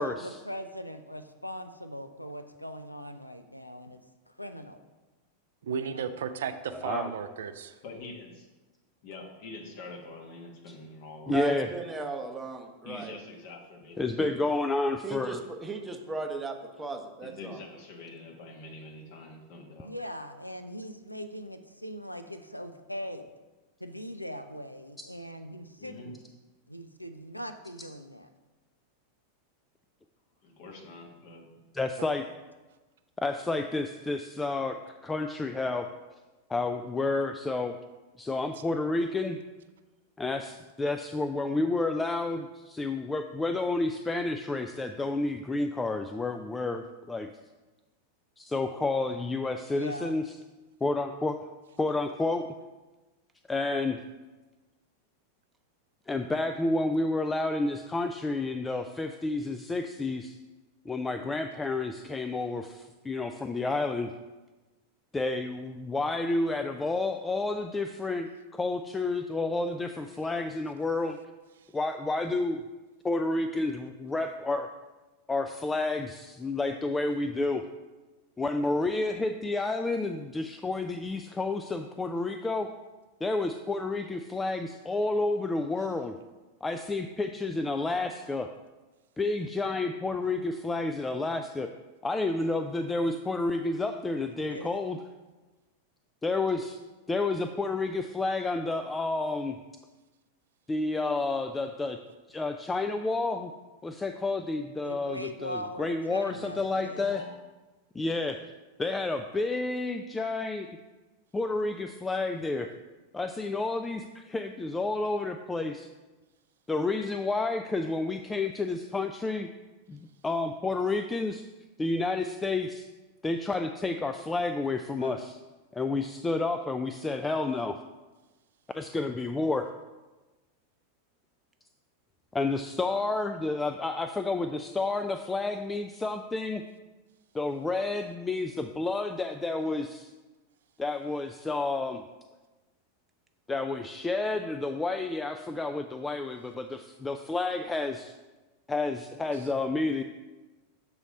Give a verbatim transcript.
First. President responsible for what's going on right now, and it's criminal. We need to protect the farm workers. But he didn't. Yeah, he didn't start it. I mean, it's been all. Yeah, it's been there all along. Right. He's just exacerbated. It's been going on he for. Just, he just brought it out the closet. That's he's all. Exacerbated it by many, many times. No doubt. Yeah, and he's making it seem like it's okay to be that way, and he shouldn't. Mm-hmm. He should not be doing that. Of course not. But that's like that's like this this uh, country how how we're so so I'm Puerto Rican, and that's that's where when we were allowed. See, we're we're the only Spanish race that don't need green cards. We're we're like so-called U S citizens, quote unquote, quote unquote, and. And back when we were allowed in this country in the fifties and sixties, when my grandparents came over, you know, from the island, they, why do, out of all, all the different cultures, all the different flags in the world, why, why do Puerto Ricans rep our, our flags like the way we do? When Maria hit the island and destroyed the east coast of Puerto Rico, there was Puerto Rican flags all over the world. I seen pictures in Alaska, big giant Puerto Rican flags in Alaska. I didn't even know that there was Puerto Ricans up there the day cold. There was there was a Puerto Rican flag on the um the uh the the uh, China Wall. What's that called? The the the, the Great War or something like that. Yeah, they had a big giant Puerto Rican flag there. I seen all these pictures all over the place. The reason why, because when we came to this country, um, Puerto Ricans, the United States, they tried to take our flag away from us. And we stood up and we said, hell no, that's going to be war. And the star, the, I, I forgot what the star and the flag means something. The red means the blood that, that was, that was, um, that was shed. The white, yeah, I forgot what the white was, but, but the, the flag has, has, has uh, meaning.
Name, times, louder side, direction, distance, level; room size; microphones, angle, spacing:
voice 1, 0.0-4.0 4.3-4.8 5.7-6.1 19.8-23.3 23.8-26.1 26.7-28.3 49.7-50.1 94.5-94.7 104.8-107.2 125.0-125.3 127.4-127.7, equal, 90° left, 0.4 m, -40 dB
voice 2, 5.6-7.8 32.0-32.1, right 7 dB, 60° right, 0.4 m, -34 dB
voice 3, 6.7-7.1 10.7-10.8 11.3-11.7 14.0-15.4 31.7-32.2 33.2-34.8 35.0-35.9 36.5-37.7 38.2-39.4 40.2-47.3 48.4-50.2 50.8-51.4 51.8-52.4 53.5-54.0 56.1-60.3 60.9-64.1 65.1-71.2 71.7-72.6 73.0-74.7 75.3-77.6 78.4-82.7 83.2-86.2 86.6-88.5 89.2-91.7 92.0-95.0 96.2-96.8 97.1-99.6 100.7-102.0 102.3-103.5 103.8-107.2 107.9-108.4 108.8-110.7 111.3-112.7 113.1-115.9 116.7-119.5 119.9-121.5 121.8-122.9 123.2-125.4 125.7-127.8 128.7-129.7 132.3-136.6 137.3-140.1 140.8-142.0 143.5-148.1 148.7-150.0, left 3 dB, 10° left, 0.3 m, -30 dB
voice 4, 7.8-8.5 9.0-12.1 12.8-14.4 17.2-19.9 25.8-26.1 30.4-31.5 106.3-107.3, left 3 dB, 50° left, 1.4 m, -45 dB
voice 5, 11.3-13.2 14.2-14.3 15.0-17.6, right 3 dB, 15° right, 0.8 m, -35 dB
7.0 x 4.1 x 5.2 m
figure-of-eight pair, 90°, 0 cm